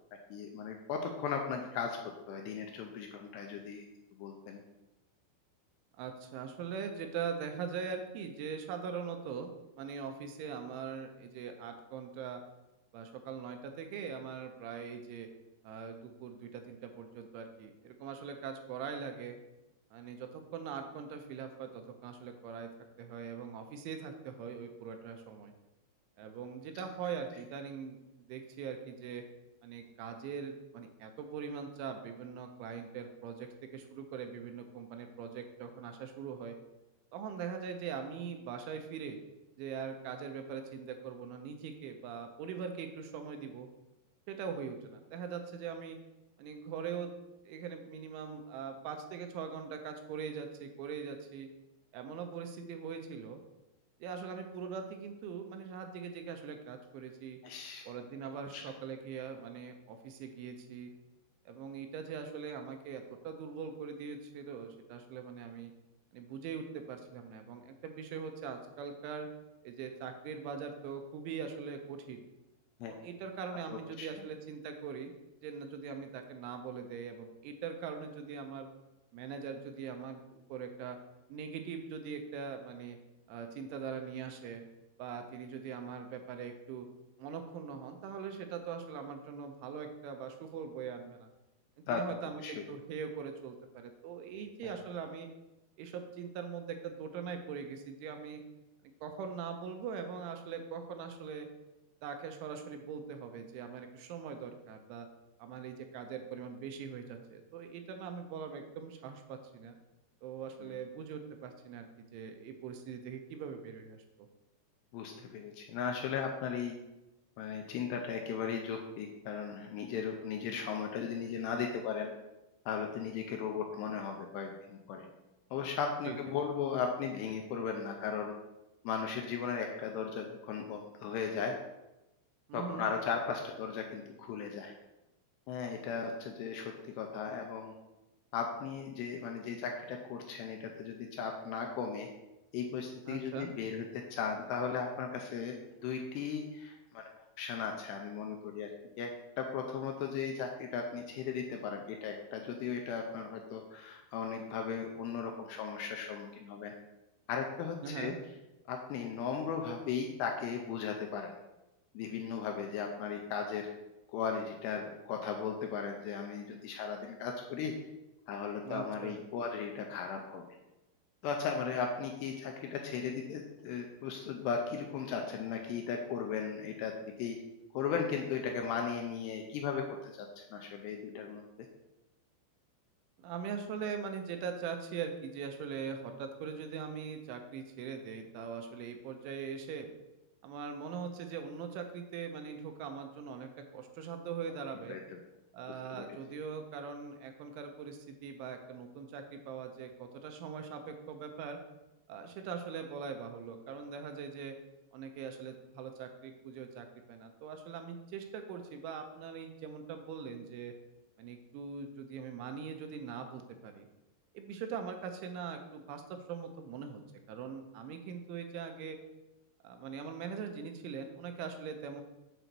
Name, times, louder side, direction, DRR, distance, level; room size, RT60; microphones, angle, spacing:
voice 1, 0.3-3.9 4.1-4.6 57.4-57.9 58.5-58.6 72.8-72.9 73.7-74.1 91.9-92.0 92.4-92.6 94.6-94.8 110.6-110.7 114.9-116.8 117.4-122.1 122.7-125.1 125.5-128.3 128.8-131.6 132.5-134.7 135.5-137.7 138.3-142.1 142.5-145.6 145.8-147.1 147.4-148.7 149.0-149.1 149.4-156.7 157.3-158.1 158.7-161.3 161.9-163.7 164.1-167.7 168.3-170.4 171.2-176.9 177.2-177.4 177.7-181.4 194.9-195.0 195.9-196.0, left 6 dB, 85° left, 2 dB, 2.6 m, -37 dB
voice 2, 6.0-9.5 9.8-12.4 12.9-15.3 15.6-19.4 19.9-22.7 23.0-25.5 26.2-29.2 29.6-36.6 37.1-39.2 39.6-43.7 44.3-46.0 46.4-47.1 47.4-51.5 51.9-53.4 54.0-57.4 57.8-60.9 61.5-65.7 66.1-69.3 69.6-72.2 72.9-75.1 75.4-78.7 79.1-81.0 81.3-83.0 83.3-84.6 85.0-86.9 87.2-91.3 91.9-95.3 95.8-98.4 99.0-101.5 102.0-105.1 105.4-109.8 110.2-114.3 126.1-126.2 132.5-132.9 143.1-143.5 157.8-158.2 168.6-169.2 183.2-189.9 190.4-195.0 195.5-201.6 202.1-204.6 204.9-210.7 211.2-213.9 214.3-217.0 217.3-219.0 219.6-222.0, right 6 dB, 85° right, 6 dB, 3.2 m, -42 dB
7.9 x 4.0 x 6.1 m, 0.98 s
omnidirectional pair, 5.4 m